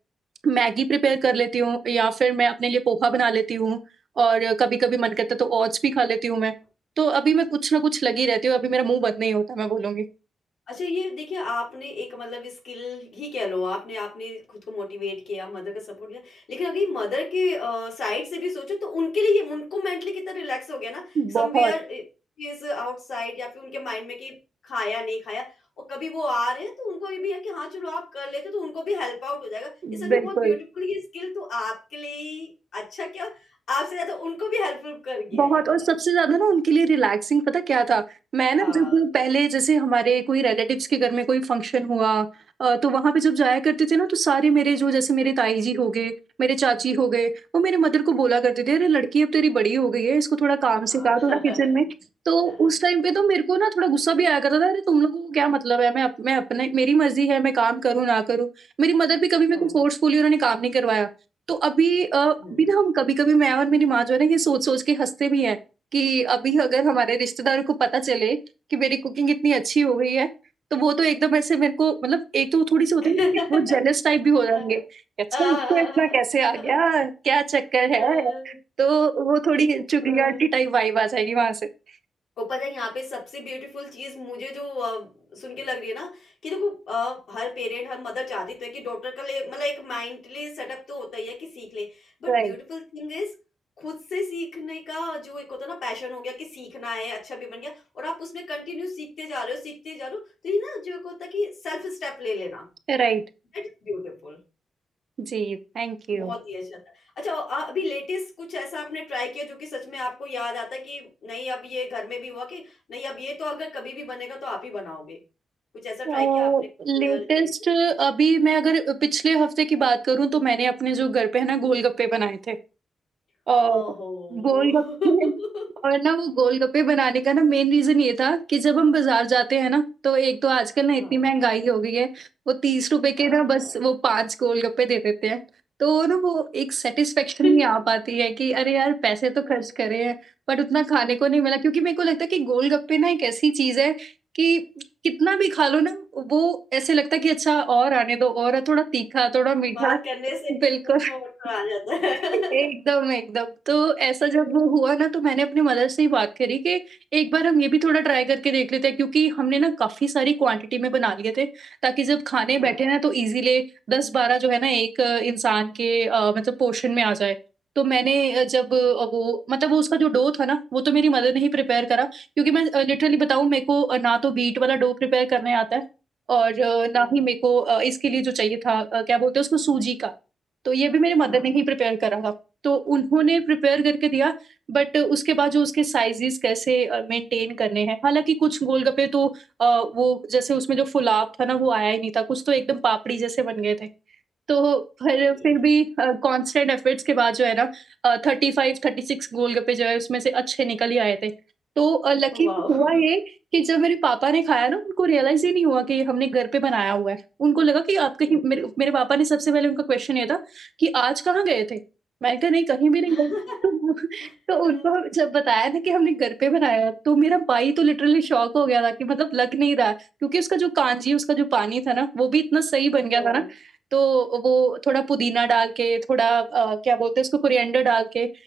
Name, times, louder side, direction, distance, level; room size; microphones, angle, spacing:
voice 1, 0.4-3.8 4.2-6.5 7.0-10.0 21.2-21.7 29.8-30.5 35.3-38.0 38.3-42.3 42.6-51.8 52.2-58.5 58.8-61.1 61.5-65.6 65.9-68.4 68.7-70.3 70.7-73.2 73.5-75.0 75.4-78.5 78.8-81.6 92.3-92.5 102.9-103.2 105.2-106.3 116.1-122.6 123.5-123.8 124.3-125.3 125.8-135.4 135.8-140.1 140.5-144.1 144.4-144.6 145.0-150.0 150.5-151.1 152.3-156.8 157.1-167.4 167.8-175.8 176.3-180.1 180.6-182.3 182.6-184.3 184.7-189.3 189.6-193.9 194.5-201.3 201.8-203.2 203.5-211.8 212.2-213.3 213.6-219.9 220.2-223.4 223.9-228.3, right 5 dB, 55° right, 0.9 m, -21 dB
voice 2, 10.7-22.0 22.4-24.4 24.6-33.4 33.7-35.8 38.6-39.0 50.9-51.8 52.5-52.7 59.5-59.7 62.4-62.7 73.0-73.8 74.5-74.8 75.3-76.2 76.6-76.8 77.9-78.6 80.0-80.4 82.4-93.3 93.8-102.7 103.5-104.4 106.1-106.8 107.2-115.2 115.8-116.7 117.0-117.5 123.7-125.6 131.0-131.3 133.2-133.7 137.4-137.7 139.5-139.8 149.7-150.5 150.8-152.6 154.3-154.7 162.6-162.8 177.0-177.2 181.2-181.5 195.3-195.5 202.3-203.0 208.2-208.5 213.1-213.6 214.2-214.3 214.6-215.0 223.1-223.5, left 3 dB, 70° left, 3.5 m, -31 dB
8.4 x 6.1 x 3.4 m
wide cardioid pair, 155°, 0 cm